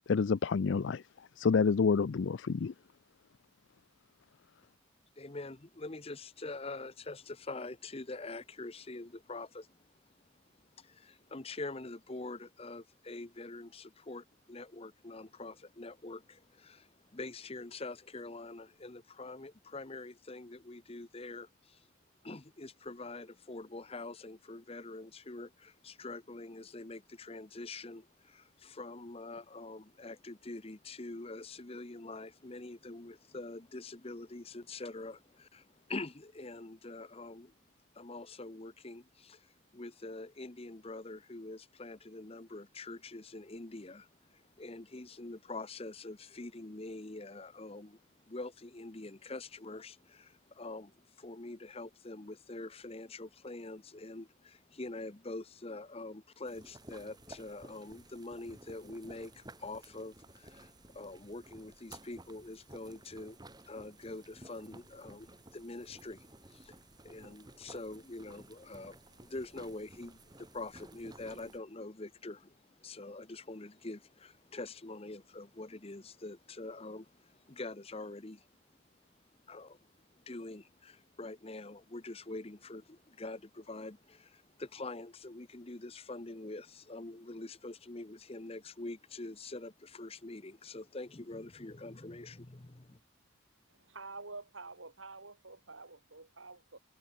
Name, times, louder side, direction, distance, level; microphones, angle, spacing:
voice 1, 0.1-1.0 1.4-2.7, left 5 dB, 65° left, 0.4 m, -28 dB
voice 2, 5.2-9.7 10.8-21.9 22.2-37.5 37.9-63.4 63.6-66.8 67.0-78.5 79.5-79.8 80.1-93.0, left 2 dB, 30° left, 0.9 m, -45 dB
sound 1, 56.4-71.6, right 2 dB, 20° right, 3.2 m, -55 dB
voice 3, 93.7-96.8, right 3 dB, 75° right, 5.2 m, -48 dB
head